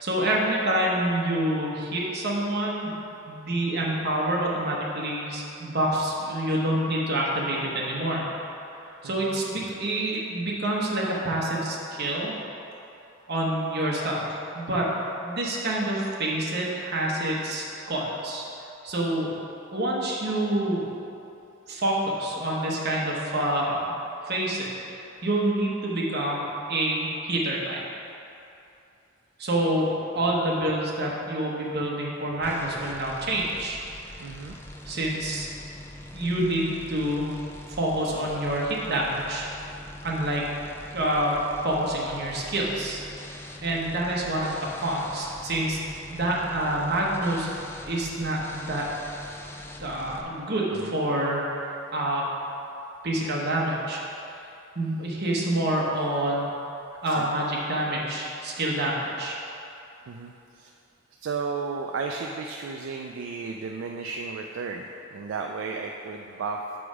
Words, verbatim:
So every time you hit someone, the empower automatically s- buffs. You don't need to activate it anymore. So it's bec- it becomes like a passive skill on yourself. But this kind of face it has its cons. So once you focus on this kind of uh, face it, you'll need to become a hitter type. So all the builds that you'll be building for Magnus will now change Mm-hmm. since you need to focus on your hit damage, unlike uh, focusing on your skills. And that is one of the cons, since that uh, Magnus is not that uh, good for uh, physical damage. Mm, He's more on uh, magic damage, skill damage. Mm-hmm. So I should be choosing the diminishing return. In that way, I could buff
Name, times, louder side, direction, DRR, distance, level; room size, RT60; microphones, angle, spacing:
voice 1, 0.0-2.9 3.3-8.3 9.0-12.3 13.3-14.9 15.2-18.4 18.8-19.3 19.7-20.9 21.7-23.9 24.2-27.8 29.4-33.8 34.9-35.5 36.1-37.3 37.7-39.5 40.0-40.5 40.9-41.3 41.6-43.0 43.3-45.8 46.1-47.5 47.8-48.9 49.8-52.3 53.0-54.0 54.7-56.5 57.0-59.4, right 1 dB, 55° right, -3 dB, 1.1 m, -27 dB
voice 2, 9.0-9.4 30.2-30.3 34.2-34.5 43.7-43.8 50.7-51.0 57.0-57.3 60.1-60.7 61.2-64.8 65.1-66.6, right 4 dB, 75° right, 2 dB, 0.3 m, -34 dB
sound 1, 32.4-50.2, left 1 dB, 10° left, 0.4 m, -43 dB
6.2 x 5.0 x 4.8 m, 2.8 s
head